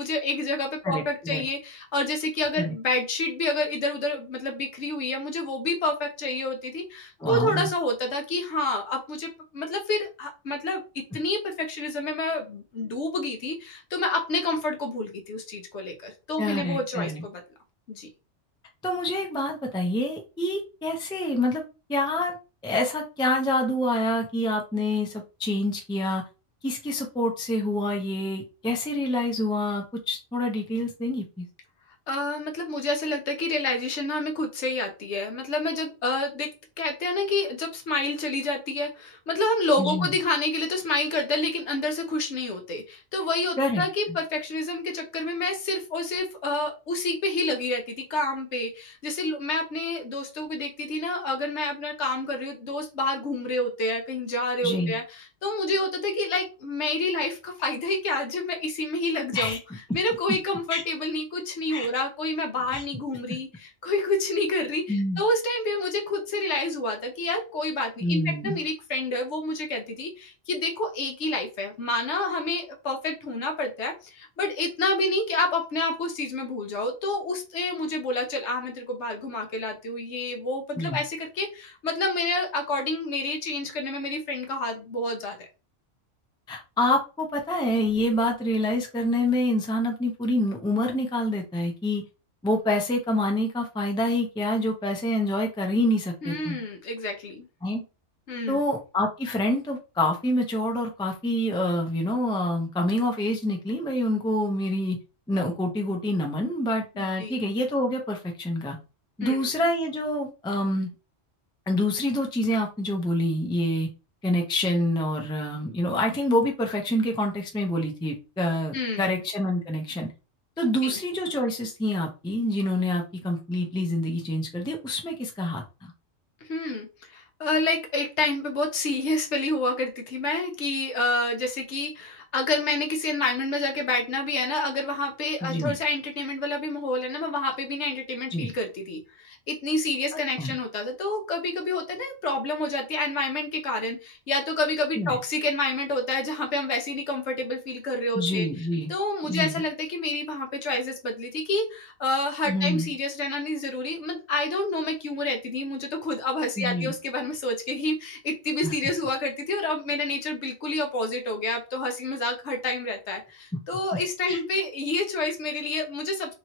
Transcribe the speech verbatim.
मुझे एक जगह पे करेक्ट, परफेक्ट राइट। चाहिए। और जैसे कि अगर करेक्ट। बेडशीट भी अगर इधर-उधर मतलब बिखरी हुई है, मुझे वो भी परफेक्ट चाहिए होती थी। तो वाओ! थोड़ा-सा होता था कि हाँ, अब मुझे प मतलब फिर ह मतलब इतनी परफेक्शनिज़्म में मैं डूब गई थी, तो मैं अपने कम्फर्ट को भूल गई थी उस चीज़ को लेकर। तो मैंने वो करेक्ट, चॉइस को करेक्ट। बदला। जी। तो मुझे एक बात बताइए कि कैसे मतलब क्या ऐसा क्या जादू आया कि आपने सब चेंज किया? किसके सपोर्ट से हुआ ये? कैसे रियलाइज़ हुआ? कुछ थोड़ा डिटेल्स देंगी प्लीज़? अ, मतलब मुझे ऐसा लगता है कि रियलाइज़ेशन ना हमें खुद से ही आती है। मतलब मैं जब अ, देख कहते हैं ना कि जब स्माइल चली जाती है, मतलब हम लोगों को जी, दिखाने के लिए तो स्माइल करते हैं लेकिन अंदर से खुश नहीं होते। तो वही होता था कि करेक्ट। परफेक्शनिज़्म के चक्कर में मैं सिर्फ़ और सिर्फ़ अ, उसी पे ही लगी रहती थी, काम पे। जैसे लो मैं अपने दोस्तों को देखती थी ना, अगर मैं अपना काम कर रही हूँ, दोस्त बाहर घूम रहे होते हैं, कहीं जा रहे जी। होते हैं, तो मुझे होता था कि लाइक मेरी लाइफ़ का फ़ायदा ही क्या है जब मैं इसी में ही लग जाऊँ। मेरा कोई कंफर्टेबल नहीं, कुछ नहीं हो रहा, कोई मैं बाहर नहीं घूम रही, कोई कुछ नहीं कर रही। हुँ, तो उस टाइम पे मुझे खुद से रियलाइज़ हुआ था कि यार कोई बात नहीं। इनफैक्ट ना हुँ, मेरी एक फ्रेंड है, वो मुझे कहती थी कि देखो एक ही लाइफ है, माना हमें परफेक्ट होना पड़ता है, बट इतना भी नहीं कि आप अपने आप को उस चीज़ में भूल जाओ। तो उसने मुझे बोला चल आ मैं तेरे को बाहर घुमा के लाती हूँ, ये वो मतलब हुँ। ऐसे करके मतलब मेरे अकॉर्डिंग मेरे चेंज करने में मेरी फ्रेंड का हाथ बहुत ज़्यादा है। आपको पता है ये बात रियलाइज़ करने में इंसान अपनी पूरी न उम्र निकाल देता है कि वो पैसे कमाने का फ़ायदा ही क्या जो पैसे एन्जॉय कर ही नहीं सकते तुम, हुँ, एग्ज़ैक्टली। हैं? हुँ, तो आपकी फ्रेंड तो काफ़ी मैच्योर्ड और काफ़ी अ, you know a, coming of as निकली भई उनको मेरी न कोटि-कोटि नमन बट जी। ठीक है ये तो हो गया परफेक्शन का। हुँ, दूसरा ये जो अम दूसरी दो चीज़ें आपने जो बोली ये कनेक्शन और यू नो आई थिंक वो भी परफेक्शन के कॉन्टेक्स्ट में ही बोली थी हुँ, करेक्शन एंड कनेक्शन। तो जी। दूसरी जो चॉइसेस थी आपकी जिन्होंने आपकी कंप्लीटली ज़िंदगी चेंज कर दी उसमें किसका हाथ था? हुँ। अ, लाइक एक टाइम पे बहुत सीरियस वाली हुआ करती थी मैं कि अ, जैसे कि अगर मैंने किसी एनवायरनमेंट में जाके बैठना भी है ना, अगर वहाँ पे अ, जी, थोड़ा-सा एंटरटेनमेंट वाला भी माहौल है ना, मैं वहाँ पे भी ना एंटरटेनमेंट फ़ील जी। करती थी। इतनी सीरियस अच्छा, कनेक्शन होता था। तो कभी-कभी होता है ना प्रॉब्लम हो जाती है एनवायरनमेंट के कारण, या तो कभी-कभी करेक्ट। टॉक्सिक एनवायरनमेंट होता है जहाँ पे हम वैसे ही नहीं कंफर्टेबल फ़ील कर रहे जी, होते। जी, तो मुझे जी। ऐसा लगता है कि मेरी वहाँ पे चॉइसेस बदली थी कि अ, हर टाइम हुँ, सीरियस रहना नहीं ज़रूरी। मत आई डोंट नो मैं क्यों रहती थी, मुझे तो खुद अब हँसी आती है जी। उसके बारे में सोच के कि इतनी भी सीरियस हुआ करती थी और अब मेरा नेचर बिल्कुल ही अपोज़िट हो गया, अब तो हँसी-मज़ाक हर टाइम रहता है। तो इस टाइम पे ये चॉइस मेरे लिए मुझे सब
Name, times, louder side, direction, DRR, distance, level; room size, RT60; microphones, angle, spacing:
voice 1, 0.0-10.8 11.1-17.4 17.9-18.1 32.1-36.5 36.8-59.6 59.9-85.4 96.2-97.5 98.3-98.6 107.0-107.4 109.2-109.5 118.7-119.1 120.8-120.9 126.4-148.5 148.9-166.3, left 2 dB, 70° left, 4 dB, 1.1 m, -28 dB
voice 2, 0.8-1.4 2.6-2.7 7.2-7.7 16.4-17.2 18.8-21.6 21.9-22.3 22.6-26.2 26.6-31.5 39.8-40.1 43.6-43.8 54.6-54.9 59.3-59.6 60.7-60.8 61.7-61.9 62.7-62.8 64.9-65.2 68.0-68.6 80.8-81.0 86.5-92.0 92.4-96.6 97.6-97.8 98.5-105.0 105.3-108.8 109.2-110.9 111.7-113.9 114.2-120.1 120.6-125.9 135.4-135.7 138.3-138.5 140.4-140.5 145.0-145.2 148.1-148.9 149.3-149.6 152.5-152.9 156.6-156.9 158.6-158.7 164.3-164.4, left 1 dB, 5° left, 2 dB, 0.4 m, -27 dB
3.1 x 3.0 x 2.8 m, 0.31 s
omnidirectional pair, 1.3 m